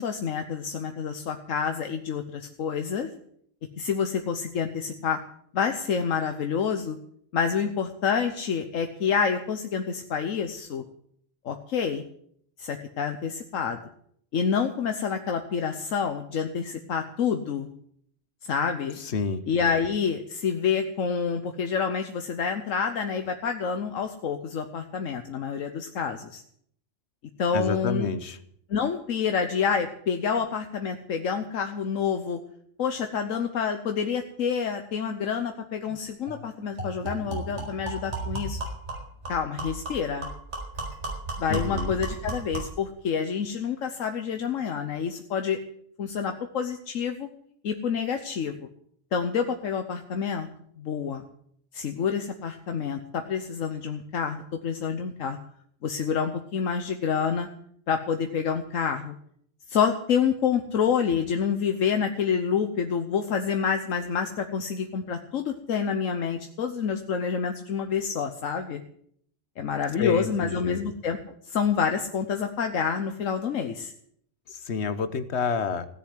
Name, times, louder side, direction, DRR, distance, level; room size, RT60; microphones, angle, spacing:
voice 1, 0.0-3.1 3.8-5.2 5.5-7.0 7.3-10.8 11.4-12.0 12.6-13.8 14.3-17.7 18.4-18.9 19.5-26.4 27.4-28.1 28.7-32.4 32.8-38.6 39.3-40.3 41.4-45.6 46.0-47.3 47.6-48.7 49.1-50.5 50.8-51.2 51.7-55.4 55.8-57.5 57.9-59.1 59.7-68.8 69.6-71.2 71.5-73.9, left 6 dB, 80° left, 6 dB, 1.3 m, -28 dB
voice 2, 19.0-19.4 27.5-28.4 41.5-41.9 70.0-70.8 74.5-75.9, left 5 dB, 60° left, 13 dB, 1.3 m, -29 dB
sound 1, 35.9-36.0 36.3-36.4 36.8-42.8, right 2 dB, 60° right, 4.8 m, -35 dB
16.5 x 7.0 x 9.5 m, 0.67 s
omnidirectional pair, 1.3 m